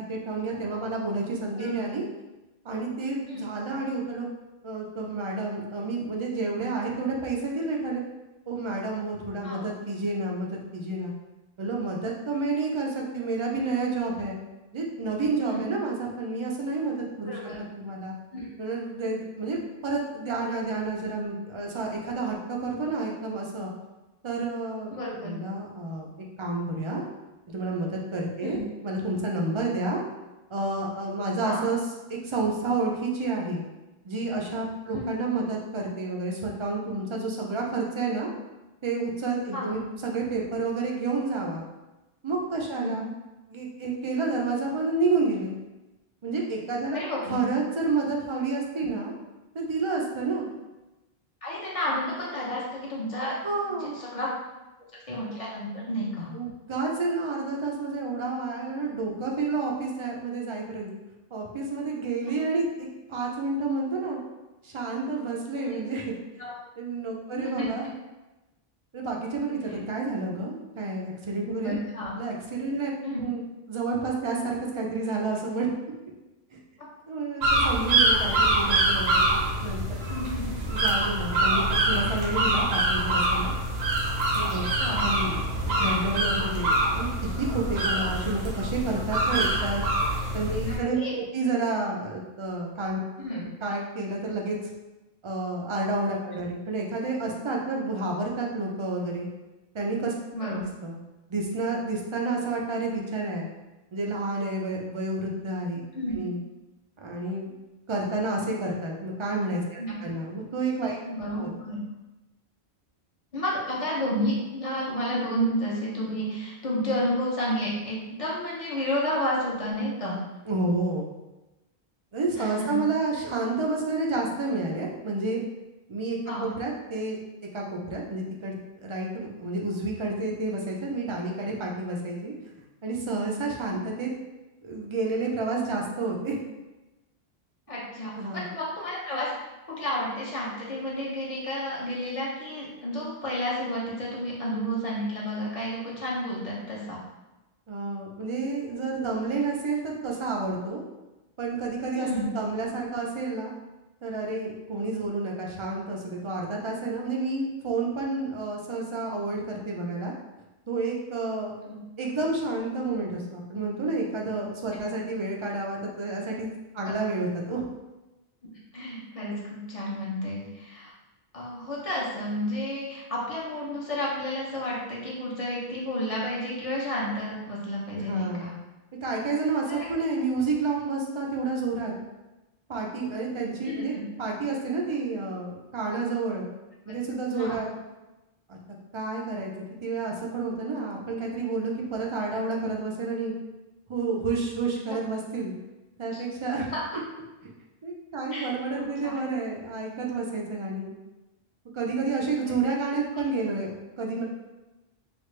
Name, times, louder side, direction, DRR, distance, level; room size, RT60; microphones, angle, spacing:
voice 1, 0.0-2.1 2.6-4.3 4.6-8.0 8.5-11.1 11.6-14.4 14.7-18.1 18.6-19.6 19.8-23.7 24.2-25.0 25.2-26.1 26.4-27.0 27.5-30.0 30.5-31.8 32.1-33.6 34.0-38.3 38.8-41.6 42.2-43.1 43.5-45.5 46.2-47.0 47.3-49.1 49.5-50.5 53.4-54.0 56.3-60.9 61.3-64.2 64.6-66.1 66.8-67.9 68.9-71.8 72.2-72.9 73.2-73.4 73.7-75.7 76.5-76.6 77.1-80.1 80.7-83.5 84.3-84.6 85.0-89.8 90.3-93.0 93.3-94.6 95.2-99.3 99.7-100.1 100.8-101.0 101.3-103.5 103.9-105.8 106.1-106.4 107.0-107.5 107.9-111.0 111.4-111.5 120.5-121.1 122.1-125.4 125.9-127.2 127.5-132.3 132.8-134.1 134.6-136.4 138.2-138.4 147.7-150.8 151.4-153.5 154.0-160.1 160.7-161.5 162.0-166.5 166.7-167.6 178.0-178.5 179.0-181.9 182.7-186.4 186.9-187.7 188.5-188.6 188.9-189.5 189.8-193.3 193.9-195.5 196.0-196.7 197.8-200.9 201.7-203.7 204.0-204.2, right 3 dB, 45° right, -1 dB, 0.4 m, -30 dB
voice 2, 17.3-17.6 18.3-18.5 24.9-25.3 28.4-28.6 31.4-31.7 34.9-35.1 39.5-39.8 42.8-43.0 46.9-47.4 51.4-53.3 53.9-54.3 55.1-56.3 65.5-65.8 66.4-66.5 67.3-67.7 71.6-72.1 73.0-73.2 80.1-80.5 84.8-85.0 90.6-91.1 93.2-93.4 100.3-100.6 105.9-106.1 109.8-109.9 111.0-111.8 113.3-120.2 122.3-122.8 126.3-126.5 133.7-133.8 137.7-139.3 139.7-147.0 151.9-152.3 161.7-161.8 164.7-164.8 166.8-166.9 168.7-170.9 171.3-178.5 179.7-179.9 183.6-184.0 187.4-187.6 194.9-195.0 196.1-196.2 196.7-197.0 198.3-199.2 202.5-202.6, equal, 40° left, -6 dB, 0.8 m, -31 dB
sound 1, 77.4-90.8, right 1 dB, 75° right, 1.0 m, -25 dB
3.3 x 2.4 x 3.1 m, 1.0 s
omnidirectional pair, 1.0 m